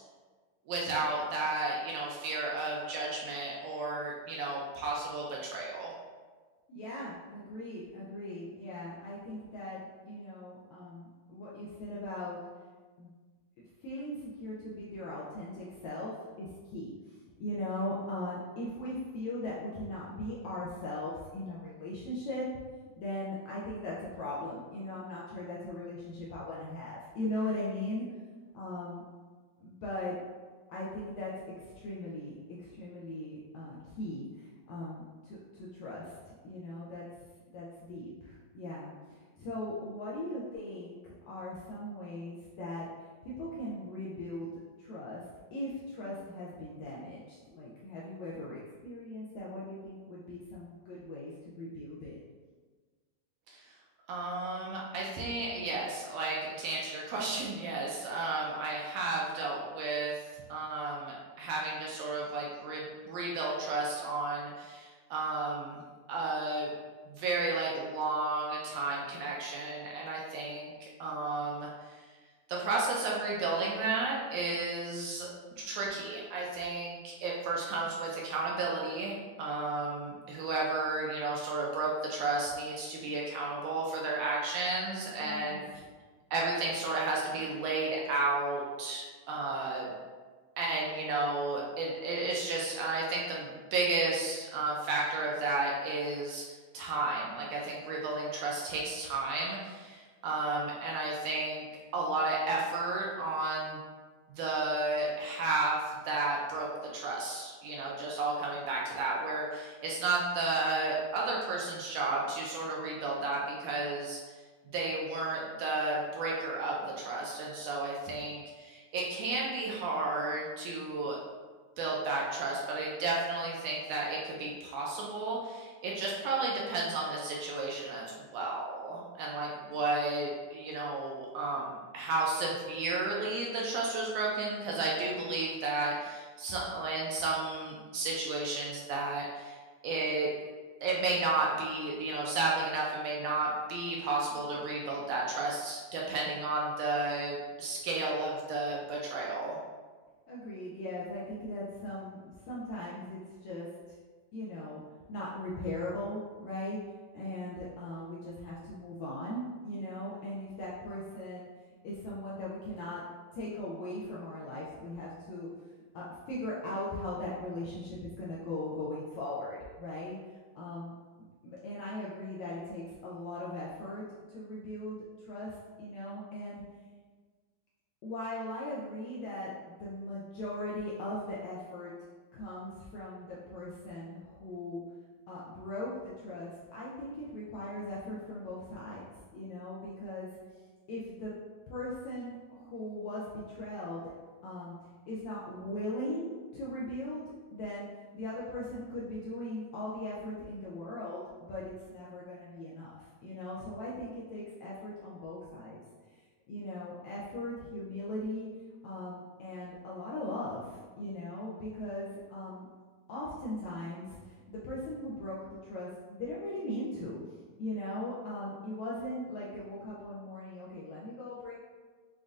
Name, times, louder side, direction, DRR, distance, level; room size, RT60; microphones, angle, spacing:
voice 1, 0.7-5.9 53.5-53.6 54.1-60.1 60.5-65.8 66.1-66.7 67.1-72.1 72.5-75.3 75.6-85.7 86.3-89.9 90.6-96.4 96.7-101.7 101.9-103.8 104.3-114.2 114.7-121.2 121.8-139.6 139.8-140.3 140.8-149.6, right 3 dB, 80° right, -3 dB, 1.9 m, -33 dB
voice 2, 6.7-12.4 13.0-13.1 13.8-17.2 17.4-22.5 23.0-28.1 28.5-29.0 29.6-30.2 30.7-37.1 37.5-42.9 43.2-44.5 44.8-45.2 45.5-52.2 85.2-85.6 150.3-153.7 154.3-154.8 155.1-161.5 161.8-163.0 163.3-165.5 165.9-170.2 170.6-170.9 171.2-176.6 178.0-181.9 182.3-184.8 185.3-190.3 190.9-191.3 191.7-194.1 194.4-194.8 195.1-197.9 198.1-205.8 206.5-208.5 208.8-212.7 213.1-217.2 217.6-221.6, left 1 dB, 80° left, -6 dB, 1.6 m, -39 dB
7.0 x 2.6 x 2.4 m, 1.4 s
omnidirectional pair, 3.8 m